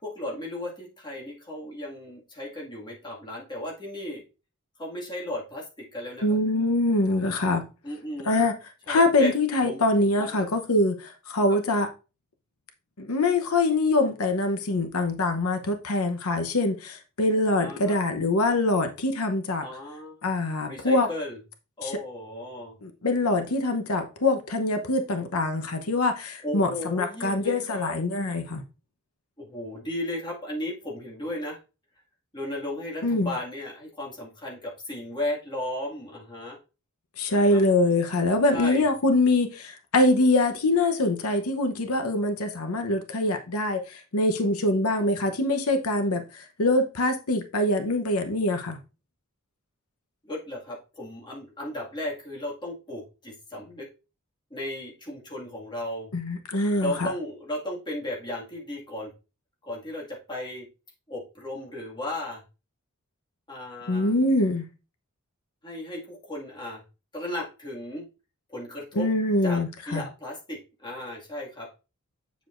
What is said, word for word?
พวกหลอดไม่รู้ว่าที่ไทยนี่เขายังใช้กันอยู่ไหมตามร้าน แต่ว่าที่นี่เขาไม่ใช้หลอดพลาสติกกันแล้วอนืะครับ ม ค่ะ อืม อา ๆ ใชถ่ ้าเปแ็ตน่ที่ไทยผมตอนนี้อครับ ะค่ะ ก็คือเขาครับ จะ ไม่ค่อยนิยมแต่นำสิ่งต่าง ๆ มาทดแทนค่ะ เช่น เป็นหลออดกระดาา ๆ ษ หรือว่าหลอดที่ทำจาอก ๋อ อ่า รีไซเพวก เคิล โอ้ช โฮ เป็นหลอดที่ทำจากพวกธัญพืชต่าง ๆ ค่ะ ที่ว่าโอ้โฮ เหมาะสำหรับเยีก่ารยมเยล่อยสลายครับ ง่ายค่ะ โอ้โฮ ดีเลยครับ อันนี้ผมเห็นด้วยนะ รณรงค์ให้รัฐบาอืม ลเนี่ยให้ความสำคัญกับสิ่งแวดล้อม อะฮะ ใช่ครับ เลยค่ะ แล้วแบใชบนี้เนี่ย่ คุณมีไอเดียที่น่าสนใจที่คุณคิดว่า เออ มันจะสามารถลดขยะได้ในชุมชนบ้างไหมคะ? ที่ไม่ใช่การแบบลดพลาสติก ประหยัดนู่นประหยัดนี่อะค่ะ ลดเหรอครับ ผม อัน อันดับแรก คือเราต้องปลูกจิตสำนึกในชุมชนของเรา อือฮึ อา ค่เราต้อง ะ เราต้องเป็นแบบอย่างที่ดีก่อน ก่อนที่เราจะไป อบรม หรือว่า อ่อืา ม ให้ ให้ผู้คน อ่า ตระหนักถึงผลกระทอืบม จากขคย่ะะ พลาสติก อา ใช่ครับ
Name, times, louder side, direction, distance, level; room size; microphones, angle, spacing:
voice 1, 0.0-4.2 4.8-6.4 7.8-8.5 8.9-9.3 9.6-9.8 10.2-10.4 11.5-11.6 17.6-18.0 19.6-20.2 20.6-21.4 21.8-22.8 26.4-27.9 29.4-31.6 32.3-36.6 37.3-37.6 38.5-38.9 50.2-53.9 54.5-56.1 56.8-59.1 59.6-60.7 61.1-62.4 63.5-64.1 65.6-66.8 67.1-68.1 68.5-69.1 69.4-71.7, left 1 dB, 20° left, 2.0 m, -35 dB
voice 2, 6.2-7.6 8.3-8.5 8.9-11.9 13.0-19.7 20.2-21.1 21.8-22.0 22.8-28.6 33.0-33.3 37.2-48.8 56.1-57.1 63.9-64.6 69.0-70.1, left 2 dB, 85° left, 0.9 m, -24 dB
8.1 x 7.0 x 2.5 m
head